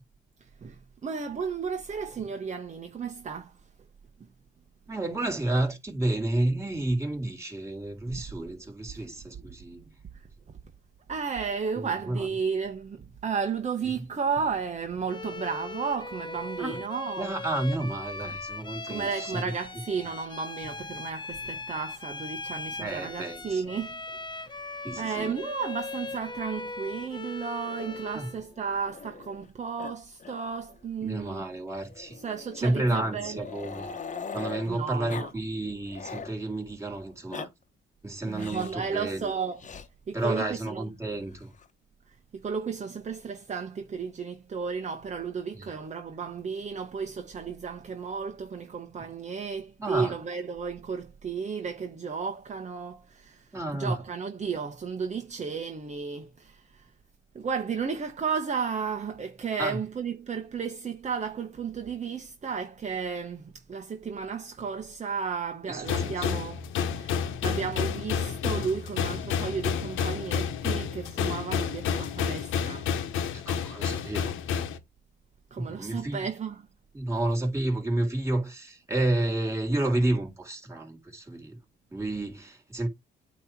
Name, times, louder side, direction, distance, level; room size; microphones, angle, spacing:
voice 1, 0.4-3.6 8.9-9.1 9.4-9.5 10.1-10.3 11.1-17.3 18.2-18.3 18.9-24.0 24.3-31.4 32.1-33.5 34.7-35.3 38.2-39.6 40.1-40.9 42.1-56.9 57.3-72.9 75.5-76.7, right 6 dB, 35° right, 1.1 m, -33 dB
voice 2, 4.9-9.8 11.7-12.3 13.8-13.9 16.6-16.8 17.2-19.5 22.8-23.6 24.8-25.3 28.1-28.3 31.0-32.2 32.5-33.9 34.3-37.5 38.0-39.3 40.1-41.5 45.5-45.7 49.0-49.1 49.8-50.2 53.5-54.0 59.6-59.8 65.7-66.3 73.3-74.3 75.6-76.2 76.9-81.6 81.9-82.9, right 2 dB, 15° right, 3.7 m, -30 dB
Bowed string instrument, 15.1-28.4, left 3 dB, 20° left, 0.7 m, -39 dB
Growling, 27.6-29.5 29.8-29.9 30.2-30.4 30.7-30.8 31.8-34.7 35.1-35.3 35.7-36.4 37.1-37.5 38.4-38.8 39.6-39.9 41.0-41.7, left 6 dB, 40° left, 1.2 m, -41 dB
sound 1, 65.8-74.8, left 7 dB, 90° left, 1.2 m, -30 dB
8.7 x 3.1 x 5.8 m
cardioid pair, 90°, 20 cm